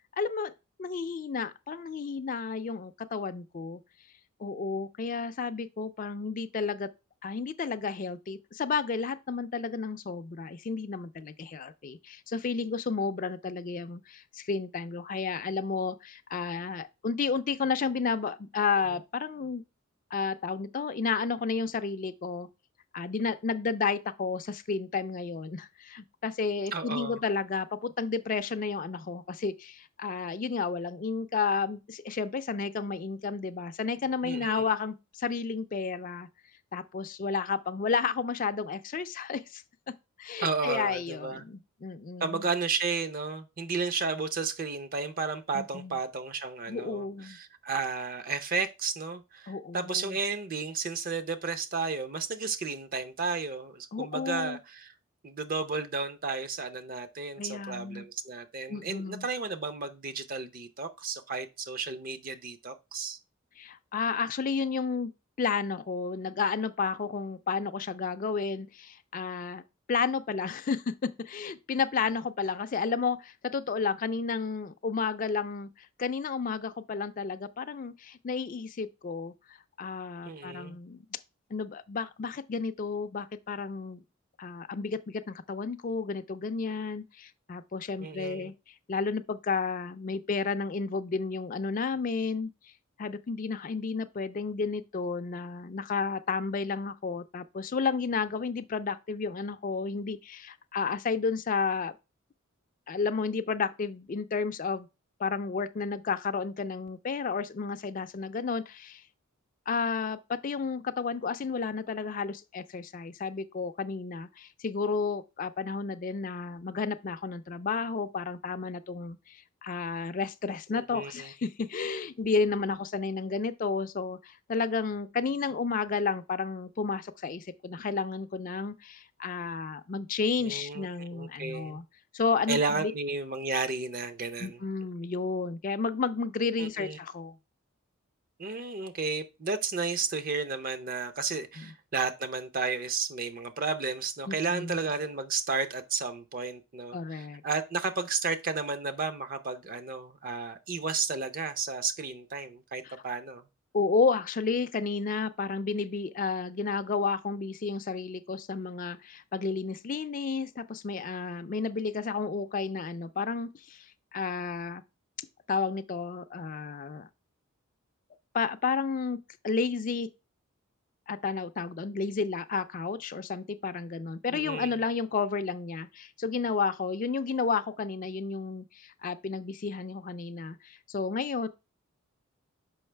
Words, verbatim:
Alam mo nanghihina, parang nanghihina yung katawan ko. Oo, kaya sabi ko parang hindi talaga, ah, hindi talaga healthy. Sabagay lahat naman talaga ng sobra is hindi naman talaga healthy. So, feeling ko sumobra na talaga yung screen time ko kaya alam mo, ah, unti-unti ko na siyang binaba ah, parang, ah, tawag nito, inaano ko na yung sarili ko, ah, dina nagda-diet ako sa screen time ngayon. Kasi feeling ko Oo. talaga papuntang depression na yung anak ko kasi, ah, yun nga walang income, si siyempre sanay kang may income 'di ba? Sanay ka na may Mm. hinahawakang sariling pera, tapos wala ka pang wala akong masyadong exercise. Kaya Oo, 'di ba? yun, mm. Kumbaga ano siya, eh, 'no, hindi lang siya about sa screen time parang Mm. patong-patong siyang ano, Oo. ah, effects 'no? Tapos yung Oo. ending since nade-depress tayo mas nag-screen time tayo. Oo. Kumbaga nagdo-double down tayo sa ano natin, sa Kaya nga. problems natin. And Mm. na-try mo na bang mag-digital detox o kahit social media detox? Ah, actually yun yung plano ko, nag-aano pa ako kung paano ko siya gagawin, ah, plano pa lang. Pinaplano ko pa lang kasi alam mo sa totoo lang kaninang umaga lang kaninang umaga ko pa lang talaga parang naiisip ko, ah, Mm. parang ano ba ba bakit ganito? Bakit parang, ah, ang bigat-bigat ng katawan ko ganito, ganyan. Tapos Mm. siyempre lalo na pagka may pera ng involved din yung ano namin, sabi ko hindi na hindi na puwedeng ganito na nakatambay lang ako tapos walang ginagawa, hindi productive yung anak ko, hindi ah, aside dun sa alam mo hindi productive in terms of parang work na nagkakaroon ka ng pera or sa mga side hustle na gano'n. Ah, pati yung katawan ko as in wala na talaga halos exercise. Sabi ko kanina siguro, ah, panahon na din na maghanap na ako ng trabaho, parang tama na 'tong, ah, rest-rest na 'to kasi Mm. hindi rin naman ako sanay ng ganito. So, talagang kaninang umaga lang parang pumasok sa isip ko na kailangan ko ng, ah, mag-change Hmm, ng okey. ano. So ano Kailangan sabi may mangyari na, gano'n. Mm, yun kaya mag mag magre-research Mm. ako. Hmm, okey. That's nice to hear naman na kasi Hmm. lahat naman tayo is may mga problems 'no, kailangan Mm. talaga natin mag-start at some point 'no. Correct. At nakapag-start ka naman na ba makapag-ano, ah, iwas talaga sa screen time kahit papaano? Oo, actually kanina parang binibi ah, ginagawa kong busy yung sarili ko sa mga paglilinis-linis tapos may, ah, may nabili kasi akong ukay na ano parang, ah, tawag nito, ah pa parang lazy ata na tawag dun, lazy la ah, couch or something parang gano'n. Pero yung ano Mm. lang, yung cover lang niya. So ginawa ko, yun yung ginawa ko kanina, yun yung, ah, pinagbisihan ko kanina. So ngayon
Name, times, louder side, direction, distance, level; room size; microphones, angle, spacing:
voice 1, 0.2-0.5 0.8-3.8 4.4-6.9 7.2-19.6 20.1-22.5 22.9-36.3 36.7-39.6 40.2-42.5 45.5-46.0 46.7-47.4 49.5-50.2 53.9-54.6 57.4-58.1 58.7-59.3 63.6-65.1 65.4-69.6 69.9-81.0 81.5-84.0 84.4-92.5 93.0-101.9 102.9-104.9 105.2-109.0 109.7-131.8 132.1-132.9 134.4-137.3 141.6-141.7 144.3-144.8 146.9-147.4 152.8-153.0 153.7-164.8 165.5-167.1 168.3-169.2 169.4-170.1 171.1-181.5, left 5 dB, 40° left, 0.4 m, -32 dB
voice 2, 26.7-27.2 34.2-34.7 40.4-41.4 42.2-54.9 55.2-63.2 80.2-80.8 88.0-88.5 120.7-121.3 130.4-131.8 132.5-134.6 136.6-137.0 138.4-153.4 174.3-174.8, right 4 dB, 40° right, 0.6 m, -33 dB
6.3 x 5.3 x 3.3 m
head